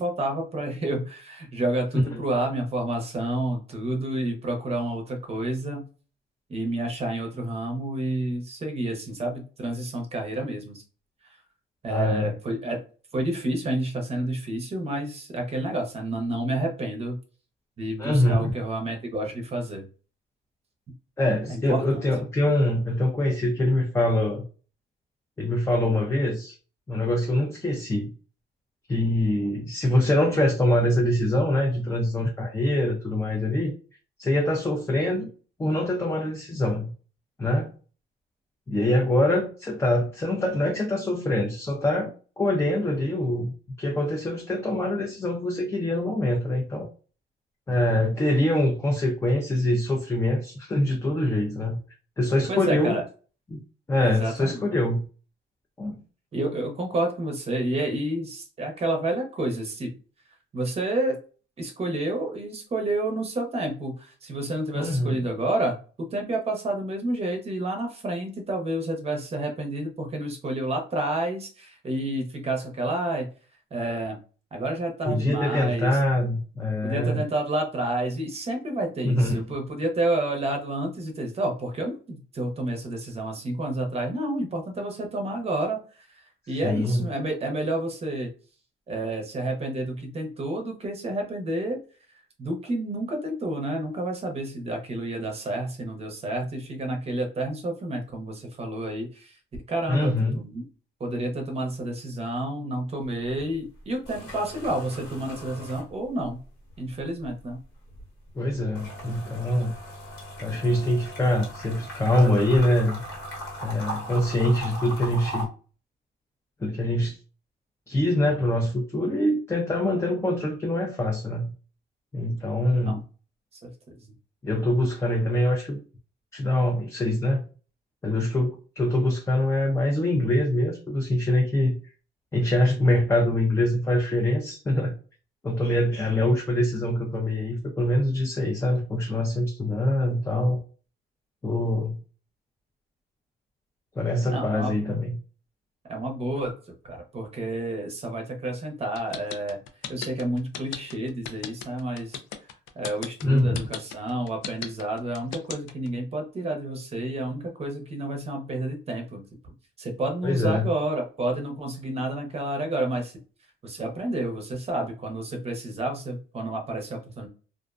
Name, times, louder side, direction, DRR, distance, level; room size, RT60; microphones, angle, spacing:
voice 1, 0.0-5.9 6.5-10.8 11.8-12.8 13.1-17.2 17.8-19.9 21.5-22.0 52.5-53.0 54.0-54.6 56.3-59.9 60.5-61.2 61.6-73.3 73.7-74.2 74.5-75.9 76.8-85.8 86.5-88.3 88.9-91.8 92.4-99.4 99.7-100.6 101.0-106.4 106.8-107.6 122.9-123.0 123.6-123.7 144.3-144.7 145.9-146.5 146.8-149.6 149.9-152.2 152.8-159.2 159.8-163.1 163.6-167.3, right 1 dB, 30° right, 3 dB, 0.7 m, -29 dB
voice 2, 11.9-12.3 18.0-18.5 21.2-24.4 25.4-26.6 26.9-28.1 28.9-33.7 34.2-35.3 35.6-36.9 37.4-37.7 38.7-42.1 42.4-46.9 47.7-51.8 52.2-53.0 53.5-53.6 53.9-55.1 55.8-56.0 64.7-65.2 75.0-77.2 79.0-79.4 86.6-87.1 99.9-100.4 108.4-109.7 110.4-113.0 113.6-115.5 116.6-117.2 117.9-121.5 122.1-123.0 124.4-125.8 126.3-127.4 128.0-131.8 132.3-135.0 135.4-140.6 141.4-142.0 144.0-145.2 153.2-153.6 160.2-160.7, left 1 dB, 15° left, 1 dB, 0.4 m, -24 dB
sound 1, 103.0-103.4 103.7-106.4 106.7-115.5, right 1 dB, 70° left, 1.2 m, -38 dB
sound 2, 149.0-155.9, left 8 dB, 85° left, 0.4 m, -35 dB
2.4 x 2.1 x 2.4 m, 0.37 s
cardioid pair, 115°, 20 cm